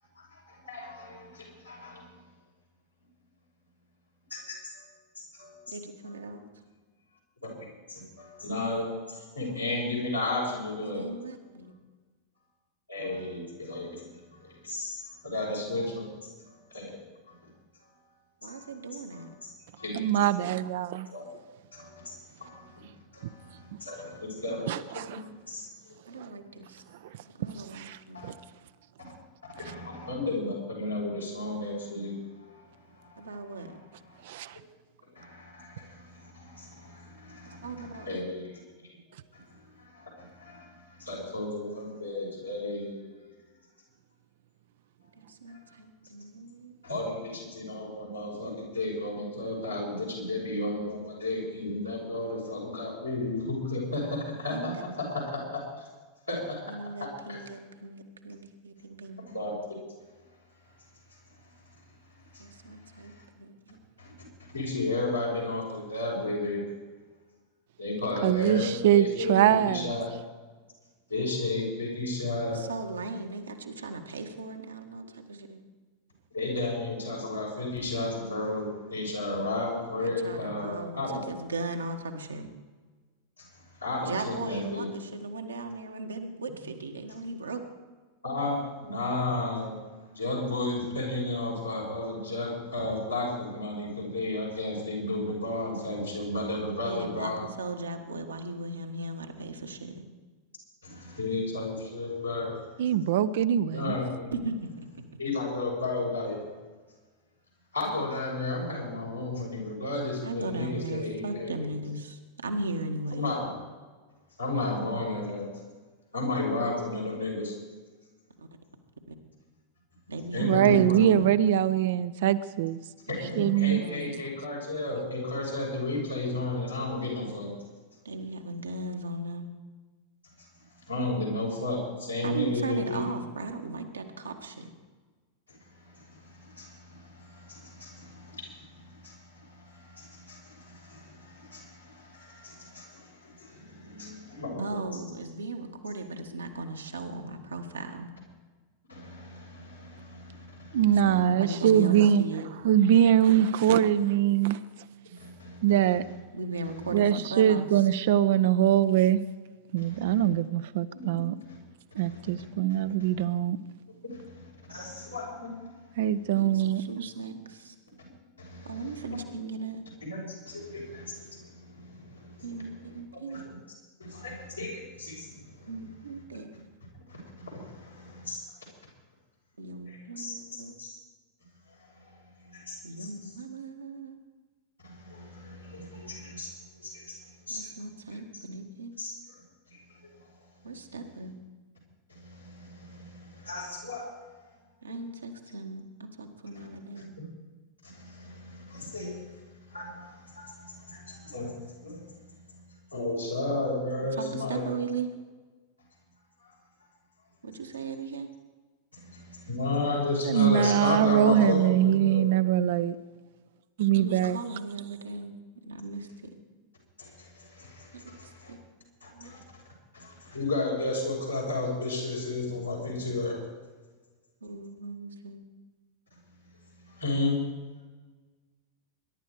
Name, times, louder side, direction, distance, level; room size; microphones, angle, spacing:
voice 1, 0.2-2.1 4.3-4.9 5.3-5.7 7.4-11.0 12.9-14.0 14.3-16.1 16.5-17.0 18.4-18.7 19.1-19.5 19.8-20.0 21.1-21.3 21.7-25.7 28.1-28.3 29.6-33.2 33.5-33.7 34.1-34.2 35.1-38.5 39.3-43.1 45.5-45.7 46.8-55.6 56.3-56.6 57.0-57.4 59.3-59.8 62.3-63.2 64.0-64.1 64.5-66.6 67.8-70.1 71.1-72.6 76.3-81.2 83.4-84.9 88.2-97.5 100.8-102.5 103.7-104.3 105.2-106.4 107.7-111.7 113.1-113.5 114.4-115.5 116.1-117.5 120.3-121.2 123.1-127.5 130.6-133.0 135.5-145.0 148.9-151.1 155.0-155.8 159.8-160.2 160.9-161.6 162.0-163.1 164.0-166.0 168.4-169.3 170.0-172.6 173.1-173.6 174.0-175.7 176.3-176.4 177.1-178.4 179.9-180.3 180.8-181.0 181.9-182.1 182.4-183.1 184.8-186.5 186.8-187.2 187.5-187.7 189.0-189.2 189.7-189.8 192.1-194.1 196.5-196.7 197.0-197.3 197.8-202.1 202.5-202.6 202.9-204.6 206.4-206.5 208.9-212.3 217.0-218.5 219.0-219.4 219.9-223.3 226.8-227.4, left 2 dB, 85° left, 6.0 m, -34 dB
voice 2, 5.7-6.4 10.8-11.7 15.4-15.5 18.4-19.3 26.1-26.8 27.4-28.3 33.2-33.8 37.6-38.3 45.2-46.7 54.5-54.8 56.7-59.3 62.4-63.8 72.5-75.6 80.0-82.5 84.0-87.6 96.8-100.0 104.3-105.0 110.2-113.3 118.4-118.5 119.1-119.2 120.1-121.3 123.2-124.1 128.1-129.5 132.2-134.7 144.6-148.1 151.0-152.5 156.3-157.9 166.4-167.8 168.7-169.8 172.4-173.4 175.7-176.5 179.6-180.8 182.8-184.2 187.5-188.9 190.6-191.4 194.8-197.2 204.2-205.1 207.4-208.3 213.9-215.4 215.6-216.3 217.9-218.6 219.1-219.3 224.4-225.5, right 3 dB, 75° right, 1.7 m, -37 dB
voice 3, 19.9-21.1 24.7-25.2 27.7-28.0 28.2-28.3 34.3-34.6 68.2-69.9 102.8-104.0 120.4-122.8 123.4-123.8 150.7-152.2 152.6-154.6 155.6-156.0 156.9-159.2 159.7-161.3 162.0-163.6 166.0-167.1 210.2-213.0 213.8-214.4, right 10 dB, 55° right, 0.7 m, -23 dB
22.0 x 11.5 x 4.9 m
figure-of-eight pair, 90°, 0 cm